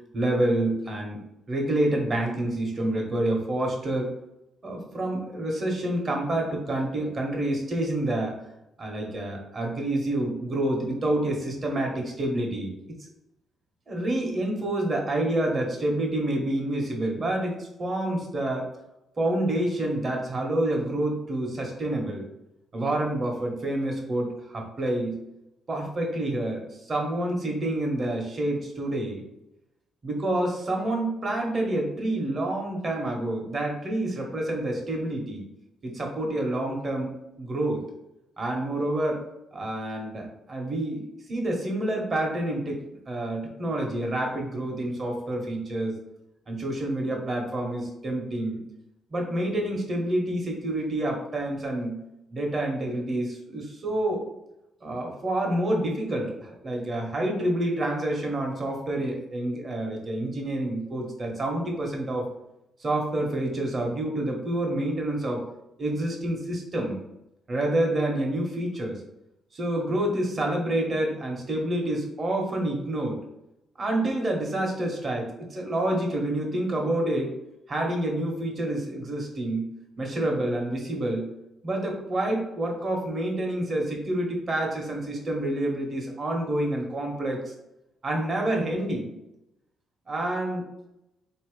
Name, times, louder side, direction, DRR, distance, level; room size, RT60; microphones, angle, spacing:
voice 1, 0.1-4.1 4.6-8.3 8.8-12.7 13.9-18.7 19.2-22.2 22.7-25.2 25.7-29.2 30.0-35.4 35.8-37.8 38.4-39.2 39.5-42.8 43.1-45.9 46.5-48.6 49.1-52.0 52.3-54.2 54.8-62.3 62.8-65.4 65.8-67.0 67.5-69.0 69.5-73.2 73.8-77.3 77.7-79.7 80.0-81.3 81.6-87.5 88.0-89.1 90.1-90.7, right 1 dB, 40° right, 0 dB, 1.2 m, -28 dB
4.2 x 2.9 x 3.1 m, 0.88 s
cardioid pair, 90°, 0 cm